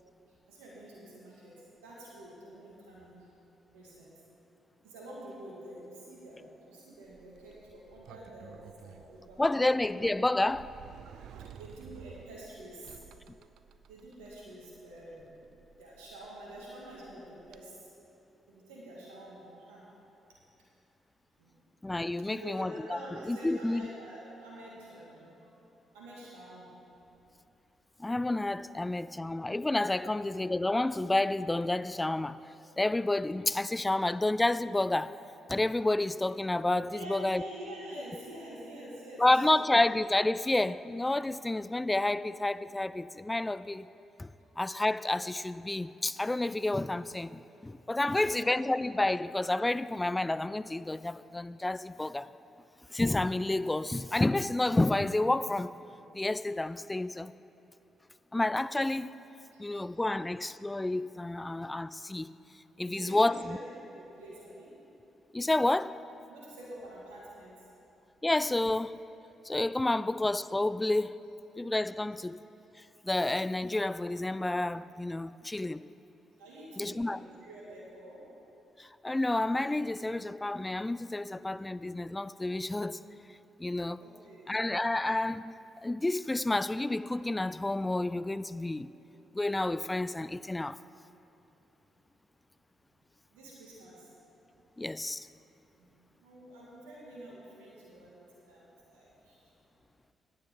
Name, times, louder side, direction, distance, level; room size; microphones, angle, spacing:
voice 1, 0.5-1.5 1.8-3.2 3.7-4.1 4.8-9.8 11.6-13.0 13.9-15.5 15.8-17.9 18.5-19.8 21.4-21.6 22.3-25.3 25.9-26.7 28.7-28.8 30.0-30.1 36.9-39.8 48.1-48.5 59.5-59.8 62.8-63.6 63.9-64.7 66.3-67.5 76.4-78.2 84.0-84.5 93.3-94.1 95.8-95.9 96.2-99.5, right 1 dB, 85° right, 1.9 m, -47 dB
Sliding door, 7.0-17.6, right 8 dB, 70° right, 0.4 m, -54 dB
voice 2, 9.4-10.7 21.8-23.0 23.3-23.9 28.0-32.4 32.8-35.2 35.5-37.4 39.2-43.9 44.2-44.3 44.6-52.3 52.9-55.7 56.1-57.3 58.3-59.2 59.6-62.4 62.8-63.6 65.3-65.9 68.2-69.0 69.4-71.2 71.6-72.4 73.0-75.9 76.8-77.2 78.8-83.0 83.6-84.0 84.5-85.5 85.8-88.9 89.3-90.8 94.8-95.3, left 2 dB, 20° left, 0.4 m, -30 dB
17.0 x 9.7 x 3.8 m
hypercardioid pair, 45°, 0 cm